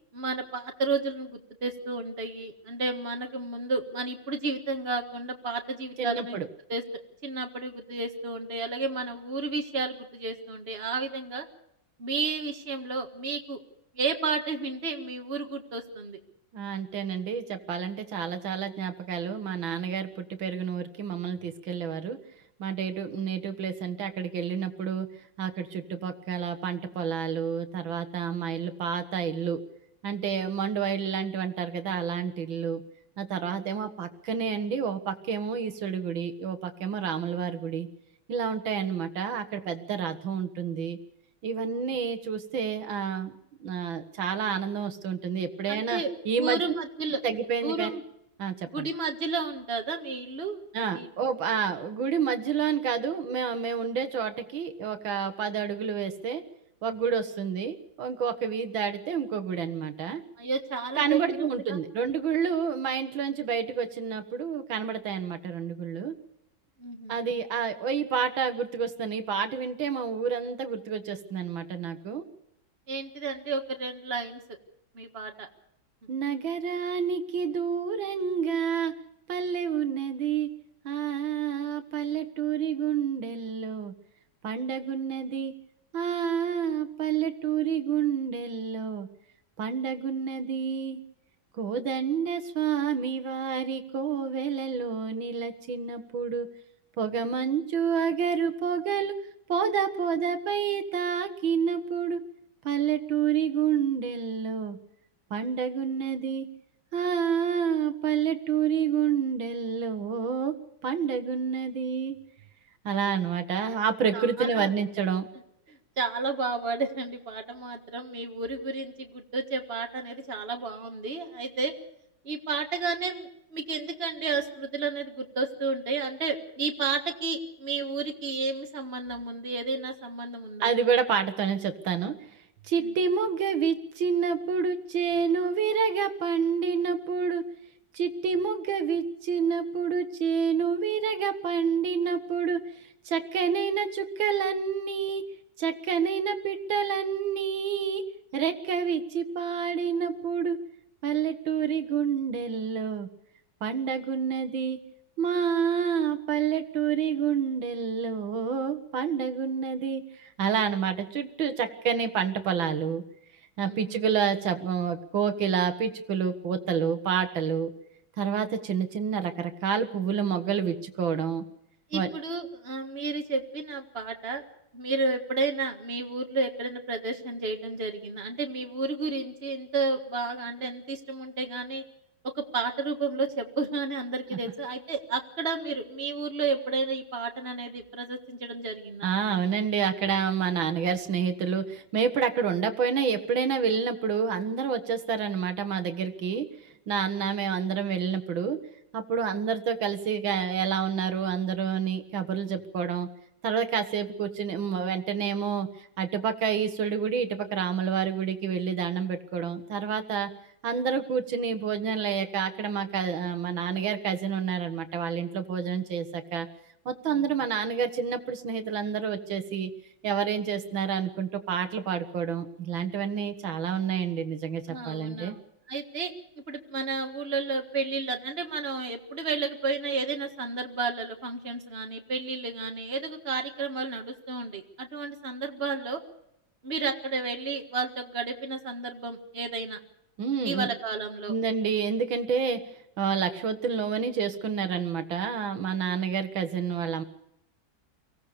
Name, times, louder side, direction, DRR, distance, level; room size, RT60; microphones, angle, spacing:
voice 1, 0.1-6.4 6.7-6.8 7.2-11.5 12.0-13.6 13.9-16.2 45.7-46.1 46.4-47.2 47.6-48.0 48.7-51.1 60.4-61.8 66.8-67.2 72.9-74.4 74.9-75.5 114.1-114.7 115.7-121.7 122.2-130.7 132.8-132.9 163.6-164.2 171.9-174.4 174.7-181.8 182.4-189.1 224.7-225.4 225.7-226.1 226.5-236.0 236.6-239.8 240.4-241.3, right 4 dB, 30° right, 4 dB, 1.9 m, -32 dB
voice 2, 6.0-6.5 16.5-22.2 22.6-25.1 25.4-29.6 30.0-32.8 33.2-37.9 38.3-41.0 41.4-46.6 47.1-47.9 48.4-48.9 50.7-56.4 56.8-60.2 61.0-66.1 67.1-72.2 76.1-78.9 79.3-80.5 80.8-83.9 84.4-85.5 85.9-89.1 89.6-91.0 91.6-96.5 97.0-99.2 99.5-102.2 102.6-104.8 105.3-106.5 106.9-110.5 110.8-112.2 112.9-115.3 130.6-132.2 132.7-137.4 137.9-142.6 143.1-145.2 145.6-148.1 148.3-150.6 151.0-153.1 153.6-154.8 155.2-163.0 163.6-167.7 168.2-171.4 171.9-172.1 189.0-196.5 196.9-198.6 198.9-203.1 203.4-210.3 210.6-216.5 216.9-219.7 220.0-225.4 240.2-240.7 241.3-242.6 243.0-247.0, right 7 dB, 75° right, 9 dB, 2.2 m, -29 dB
24.0 x 17.0 x 6.8 m, 0.79 s
omnidirectional pair, 2.2 m